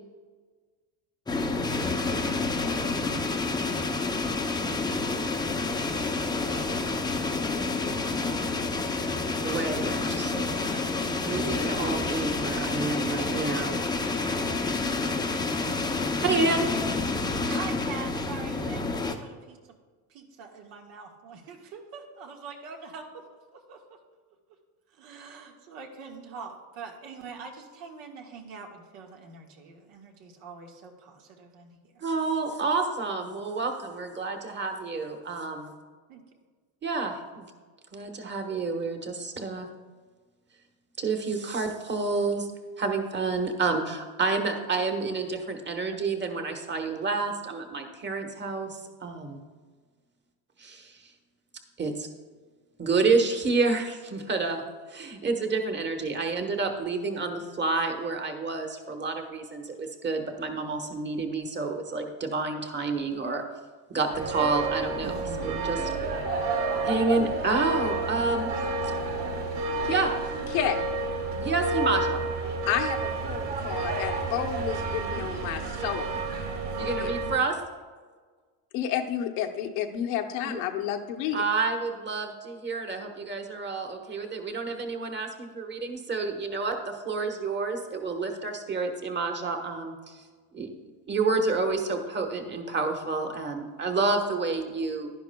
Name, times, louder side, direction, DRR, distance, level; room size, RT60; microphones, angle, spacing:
sound 1, 1.3-19.1, left 3 dB, 10° left, 0.5 m, -29 dB
voice 1, 9.4-10.9 11.2-13.8 15.6-15.7 16.2-16.7 32.0-35.7 36.8-37.5 37.9-39.7 41.0-42.5 42.8-49.4 50.6-50.9 51.8-52.1 52.8-54.6 54.9-63.4 63.9-65.8 66.8-68.5 68.8-68.9 69.9-70.1 71.4-72.2 76.8-77.5 80.4-80.6 81.3-89.9 90.5-90.7 91.1-95.1, right 3 dB, 25° right, 4 dB, 1.2 m, -29 dB
voice 2, 17.5-19.6 20.1-23.2 23.5-24.0 24.9-32.0 36.1-36.2 65.0-65.7 68.3-68.5, right 5 dB, 80° right, 1 dB, 1.7 m, -43 dB
sound 2, 64.1-77.4, right 3 dB, 50° right, 2.3 m, -30 dB
voice 3, 72.7-76.1 77.0-77.1 78.7-81.5, left 10 dB, 85° left, 4 dB, 1.1 m, -30 dB
11.0 x 10.5 x 2.3 m, 1.5 s
supercardioid pair, 115°, 45 cm